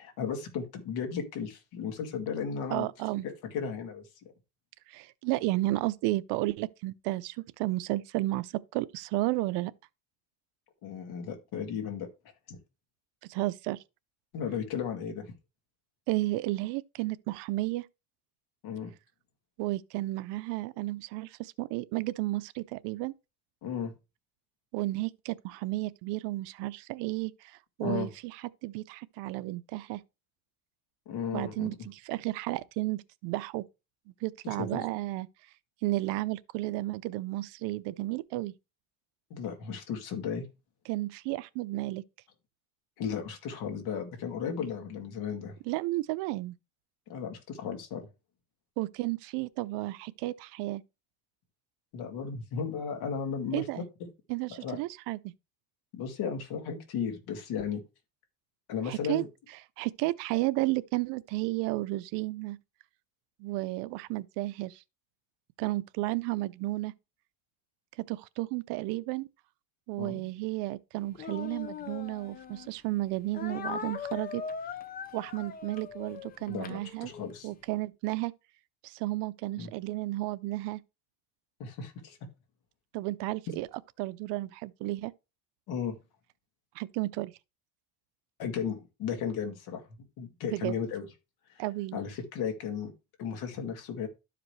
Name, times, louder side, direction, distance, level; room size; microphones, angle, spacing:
voice 1, 0.0-2.9 3.2-4.0 10.8-12.1 12.5-12.6 14.3-15.3 18.6-18.9 23.6-23.9 27.8-28.1 31.1-31.7 34.4-34.9 39.3-40.5 43.0-45.5 47.1-48.1 51.9-53.8 54.6-54.8 55.9-57.8 58.7-59.3 70.0-70.2 76.5-77.5 79.6-79.7 81.6-82.2 85.7-86.0 88.4-89.8 90.2-91.1 91.5-91.6 91.9-92.9 93.2-94.1, left 7 dB, 60° left, 2.2 m, -35 dB
voice 2, 2.7-3.3 4.9-9.7 13.3-13.8 16.1-17.9 19.6-23.1 24.7-30.0 31.3-33.6 34.2-35.3 35.8-38.5 40.9-42.0 45.7-46.5 48.8-50.8 53.5-53.9 54.3-55.3 58.8-59.2 59.8-62.6 63.4-64.8 65.6-66.9 68.1-69.3 69.9-74.4 75.1-77.1 77.4-78.3 78.8-80.8 82.9-83.7 84.0-85.1 86.8-87.3 90.5-90.7 91.6-92.0, right 19 dB, 75° right, 0.6 m, -32 dB
Speech, 71.1-72.7 73.3-77.4, left 7 dB, 25° left, 0.4 m, -40 dB
12.5 x 5.0 x 3.2 m
cardioid pair, 165°, 42 cm